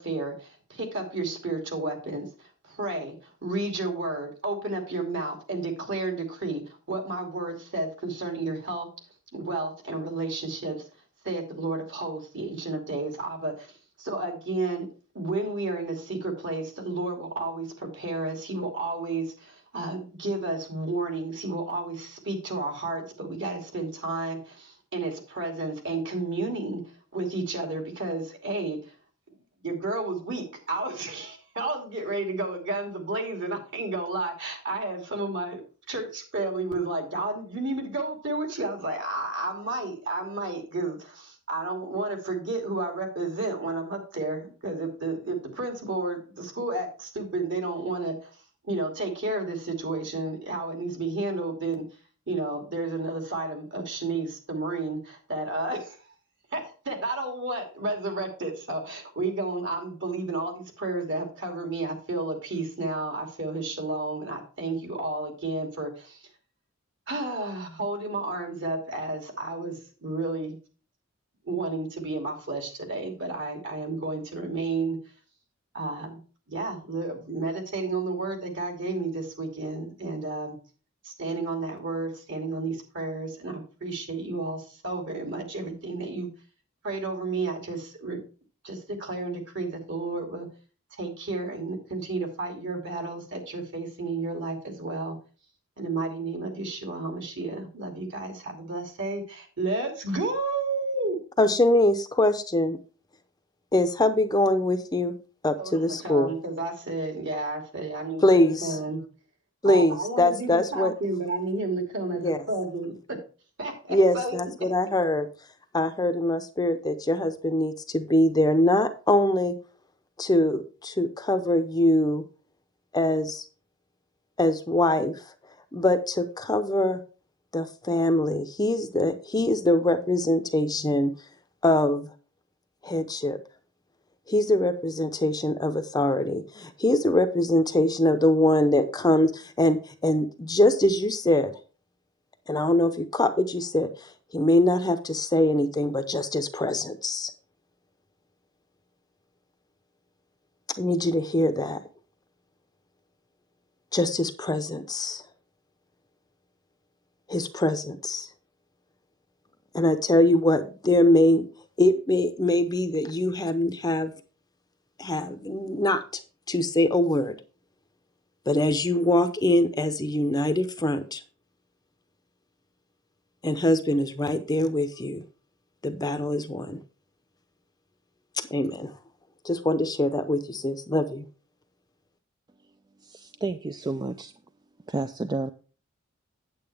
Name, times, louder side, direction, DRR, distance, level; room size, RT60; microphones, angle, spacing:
voice 1, 0.0-2.3 2.7-3.2 3.4-6.6 6.9-8.9 9.3-10.8 11.2-13.7 14.0-14.9 15.1-26.8 27.1-28.8 29.6-35.6 35.9-48.3 48.6-51.8 52.3-56.0 56.5-66.2 67.1-70.6 71.4-75.0 75.7-76.2 76.5-80.6 81.0-86.3 86.8-88.2 88.6-90.5 91.0-95.2 95.8-101.2 105.6-108.2 108.6-109.0 109.6-113.2 113.6-114.4 114.6-114.7, right 2 dB, 65° right, 3 dB, 2.9 m, -31 dB
voice 2, 101.4-102.8 103.7-105.2 105.4-106.3 108.2-108.7 109.6-110.9 112.2-112.4 113.9-115.3 115.7-119.6 120.2-122.2 122.9-123.4 124.4-125.2 125.7-127.0 127.5-131.1 131.6-132.1 132.8-133.4 134.3-141.5 142.5-147.3 150.8-151.8 153.9-155.2 157.3-158.3 159.7-161.5 161.8-164.1 165.0-166.2 166.5-167.3 168.5-171.2 173.4-175.2 175.8-176.8 178.5-178.9 179.4-181.2, left 1 dB, 20° left, 9 dB, 0.7 m, -23 dB
voice 3, 183.0-184.3 184.9-185.5, right 3 dB, 20° right, 9 dB, 0.4 m, -31 dB
8.8 x 8.4 x 3.5 m, 0.36 s
head